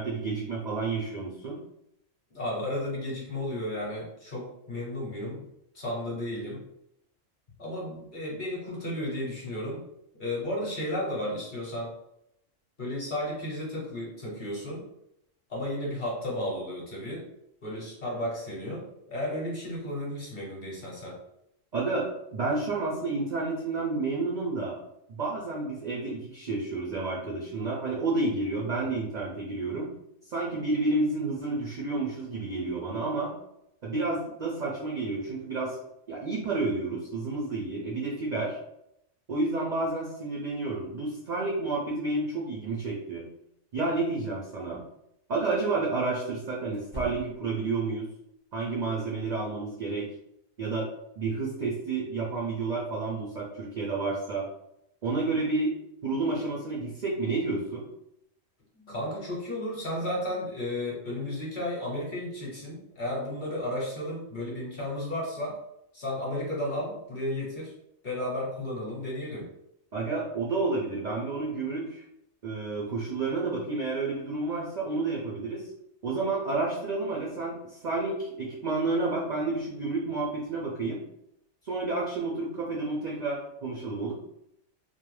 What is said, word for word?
Bir gecikme falan yaşıyor musun? Abi arada bir gecikme oluyor yani. Çok memnun muyum? Tam da değilim. Ama e, beni kurtarıyor diye düşünüyorum. E, bu arada şeyler de var istiyorsan. Böyle sadece prize takı- takıyorsun. Ama yine bir hatta bağlı oluyor tabii. Böyle Superbox deniyor. Eğer öyle bir şey de kullanabilirsin memnun değilsen sen. Aga ben şu an aslında internetimden memnunum da bazen biz evde iki kişi yaşıyoruz ev arkadaşımla. Hani o da giriyor, ben de internete giriyorum. Sanki birbirimizin hızını düşürüyormuşuz gibi geliyor bana ama biraz da saçma geliyor. Çünkü biraz ya iyi para ödüyoruz, hızımız da iyi. E bir de fiber. O yüzden bazen sinirleniyorum. Bu Starlink muhabbeti benim çok ilgimi çekti. Ya ne diyeceğim sana? Aga acaba bir araştırsak hani Starlink'i kurabiliyor muyuz? Hangi malzemeleri almamız gerek? Ya da bir hız testi yapan videolar falan bulsak Türkiye'de varsa. Ona göre bir kurulum aşamasına gitsek mi? Ne diyorsun? Kanka çok iyi olur. Sen zaten e, önümüzdeki ay Amerika'ya gideceksin. Eğer bunları araştıralım, böyle bir imkanımız varsa sen Amerika'dan al, buraya getir. Beraber kullanalım, deneyelim. Aga o da olabilir. Ben bir onun gümrük e, koşullarına da bakayım. Eğer öyle bir durum varsa onu da yapabiliriz. O zaman araştıralım aga. Sen Starlink ekipmanlarına bak. Ben de bir şu gümrük muhabbetine bakayım. Sonra bir akşam oturup kafede bunu tekrar konuşalım olur.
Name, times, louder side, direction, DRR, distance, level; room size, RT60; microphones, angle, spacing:
voice 1, 0.0-1.6 21.7-24.8 25.1-29.9 30.3-33.4 33.8-35.8 36.1-38.6 39.3-43.3 43.7-44.8 45.3-48.1 48.5-50.1 50.6-50.9 51.2-54.5 55.0-55.7 56.0-57.8 69.9-72.0 72.4-75.7 76.0-81.0 81.6-84.1, right 3 dB, 70° right, -3 dB, 0.4 m, -30 dB
voice 2, 2.3-5.4 5.7-6.6 7.6-9.8 10.2-11.9 12.8-14.9 15.5-17.3 17.6-21.2 58.7-65.6 65.9-67.7 68.0-69.5, left 1 dB, 45° left, -4 dB, 0.9 m, -33 dB
sound 1, 44.5-44.6 46.7-47.7, left 1 dB, 10° left, 0.5 m, -42 dB
2.5 x 2.0 x 3.1 m, 0.80 s
omnidirectional pair, 1.3 m